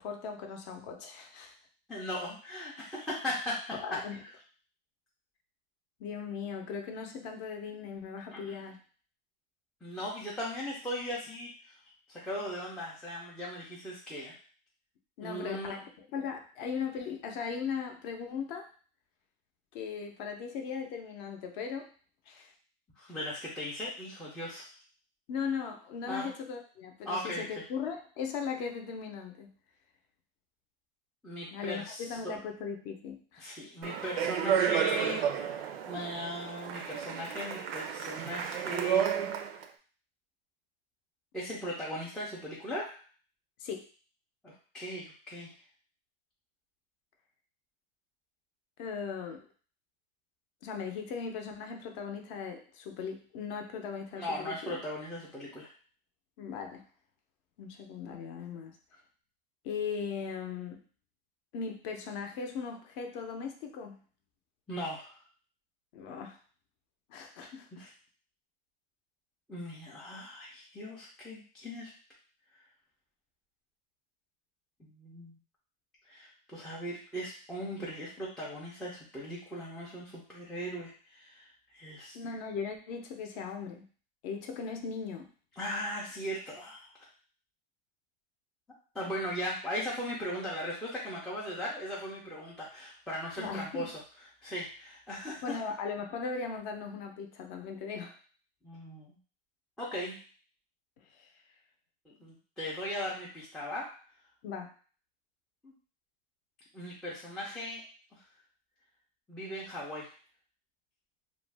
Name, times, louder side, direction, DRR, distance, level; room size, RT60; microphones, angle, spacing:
voice 1, 0.0-1.5 3.8-4.2 6.0-8.8 15.2-18.7 19.7-21.9 22.3-22.5 25.3-29.5 31.5-33.5 43.6-43.8 48.8-49.4 50.6-54.8 56.4-56.8 57.6-58.7 59.6-60.8 61.5-64.0 65.9-66.4 67.1-67.9 82.1-83.8 84.2-85.3 93.4-93.9 95.4-98.1 101.2-101.3 104.4-104.7, left 6 dB, 45° left, 4 dB, 0.6 m, -38 dB
voice 2, 1.9-3.6 3.9-4.3 8.3-8.6 9.8-11.8 12.1-14.3 15.2-15.8 23.0-24.7 26.1-26.3 27.1-27.6 31.2-32.3 33.4-39.1 41.3-43.0 44.4-45.5 54.2-55.7 64.7-65.2 67.8-67.9 69.5-71.9 74.8-75.4 76.1-82.2 85.6-86.9 88.9-93.9 94.4-95.6 98.6-99.2 99.8-100.2 102.1-103.9 105.6-105.7 106.7-107.8 108.1-108.2 109.3-110.1, equal, ahead, -7 dB, 0.3 m, -38 dB
Speech, 33.8-39.6, right 8 dB, 85° right, 0.5 m, -32 dB
2.4 x 2.1 x 3.2 m, 0.41 s
supercardioid pair, 135°, 29 cm